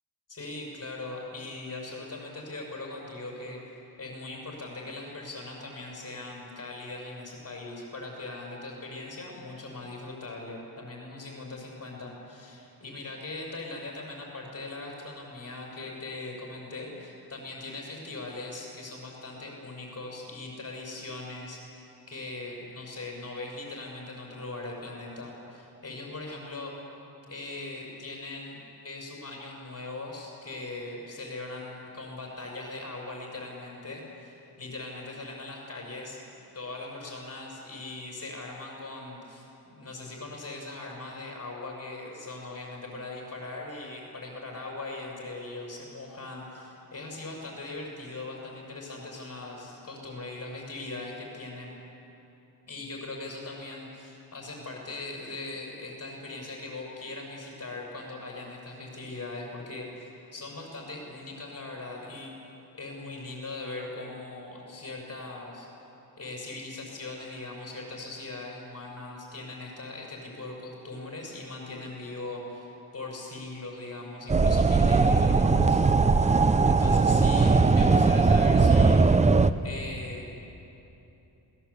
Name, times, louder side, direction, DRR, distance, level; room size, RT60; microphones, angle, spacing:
voice 1, 0.3-26.7 27.3-36.2 36.5-51.7 52.6-62.3 62.7-65.7 66.2-75.8 76.7-79.1 79.6-80.3, left 2 dB, 40° left, -2 dB, 6.0 m, -40 dB
sound 1, 74.3-79.5, right 4 dB, 20° right, 0.5 m, -20 dB
27.5 x 19.0 x 8.3 m, 2.9 s
wide cardioid pair, 155°, 38 cm